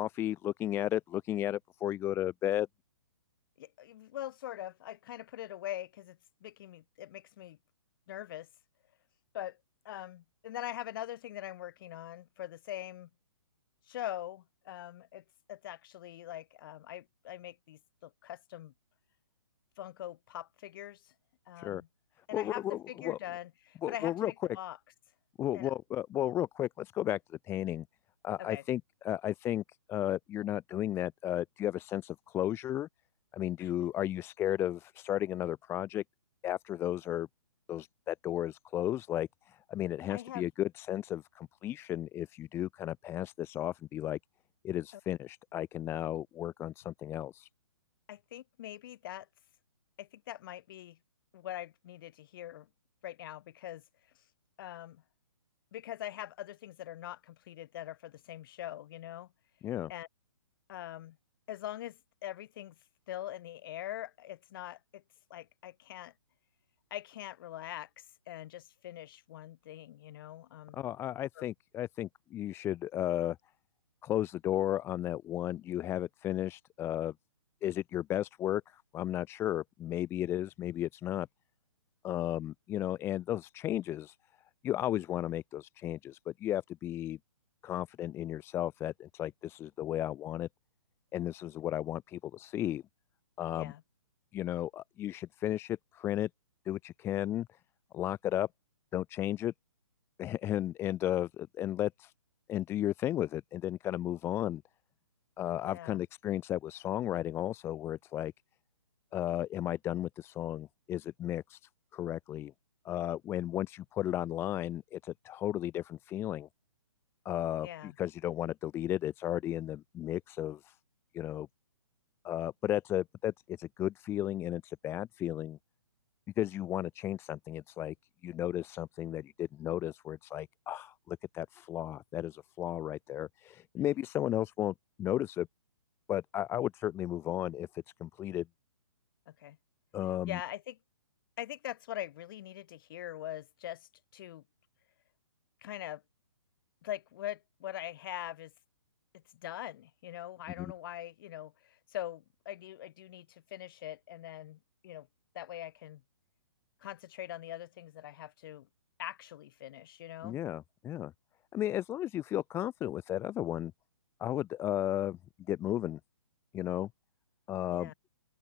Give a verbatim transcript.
coffee, looking at it, looking at it before you go to bed? Y- Well, sort of. I kind of put it away because it's making me. It makes me nervous. But um, and then I have another thing that I'm working on for the same show. Um, it's it's actually like um, I I make these little custom Funko Pop figures, Sure. um, and I Well, well, have the well, figure well, done, but well, I well have to real make the quick. box. Well, Yeah. well, uh, well, real quick. Let's go back to the painting. Uh, I Okay. think uh, I think uh, you're not doing that. Uh, do you have a sense of closure? I mean, do are you scared of starting another project after those are those that door is closed? Like, I mean, it I has to be have. a good sense of completion if you do kind of pass this off and be like, it is finished. I can now work on something else. I think maybe that's I think that might be what I needed to hear right now because um because I have other things that are not completed that are for the same show, you know? Yeah. And um as long as everything's still in the air, it's not it's like I can't I can't relax and just finish one thing, you know? Um Oh, I, I think I think you should uh, close the door on that one. You have it finished. Uh, is it your best work? I'm not sure. Maybe it is. Maybe it's not. Um, you know, and those changes, you always want to make those changes, but you have to be confident in yourself that it's like this is the way I want it, and this is what I want people to see. Um, yeah. you know, uh, you should finish it, print it, do what you can, lock it up, don't change it, and and uh, and let and do your thing with it, and then kind of move on. Uh, I've kind Yeah. of experienced that with songwriting also, where it's like, uh, am I done with the song? Is it mixed correctly? Uh, when once you put it online, it's a totally different feeling uh, Yeah. because you don't want to delete it. It's already in the mix of, you know, uh, but that's a but that's it's a good feeling and it's a bad feeling because you want to change something. It's like you notice something that you didn't notice, where it's like, oh, look at that flaw. That is a flaw right there. Maybe someone else won't notice it, but I, I would certainly move on if it's completed. Okay. Um, Yeah, I think I think that's what I really needed to hear was just to kind of like what what I have is it's done, you know. I don't mhm. know why, you know. So I do I do need to finish it and then, you know, that way I can concentrate on the other things that I have to actually finish, you know? Yeah, yeah. I mean, as long as you feel confident with that other one, I would uh, get moving. You know, uh, Yeah.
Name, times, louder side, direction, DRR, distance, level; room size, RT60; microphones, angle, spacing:
voice 1, 0.0-2.7 21.6-21.8 22.3-23.2 23.8-24.3 25.4-27.9 28.2-32.9 33.3-36.0 36.4-37.3 37.7-44.2 44.6-47.5 59.6-59.9 70.7-73.4 74.0-77.1 77.6-81.3 82.0-84.1 84.6-87.2 87.6-90.5 91.1-92.8 93.4-93.7 94.3-96.3 96.6-97.5 97.9-98.5 98.9-99.5 100.2-102.1 102.5-104.6 105.4-108.3 109.1-111.6 111.9-112.5 112.8-116.5 117.2-120.7 121.1-121.5 122.2-125.6 126.4-127.9 128.2-135.5 136.1-138.5 139.9-140.4 150.6-150.7 160.2-161.1 161.5-163.7 164.2-165.2 165.5-166.0 166.5-166.9 167.5-167.9, left 12 dB, 15° left, 0.7 m, -34 dB
voice 2, 3.6-7.6 8.1-8.5 9.3-9.6 9.8-13.1 13.9-18.7 19.8-21.1 21.5-21.9 22.3-24.8 25.5-25.7 28.4-28.6 33.6-33.7 40.1-40.4 44.9-45.0 48.1-49.3 50.0-51.0 51.3-52.7 53.0-53.8 54.6-55.0 55.7-59.3 59.9-60.1 60.7-61.2 61.5-62.7 63.1-65.0 65.3-66.1 66.9-70.8 71.4-71.5 93.5-93.8 105.6-106.0 117.6-118.0 139.3-139.6 140.3-140.8 141.4-144.4 145.6-146.0 146.8-148.5 149.1-155.1 155.3-156.0 156.8-158.7 159.0-160.4 167.7-167.9, left 13 dB, 45° left, 7.6 m, -43 dB
open air
figure-of-eight pair, 130°, 16 cm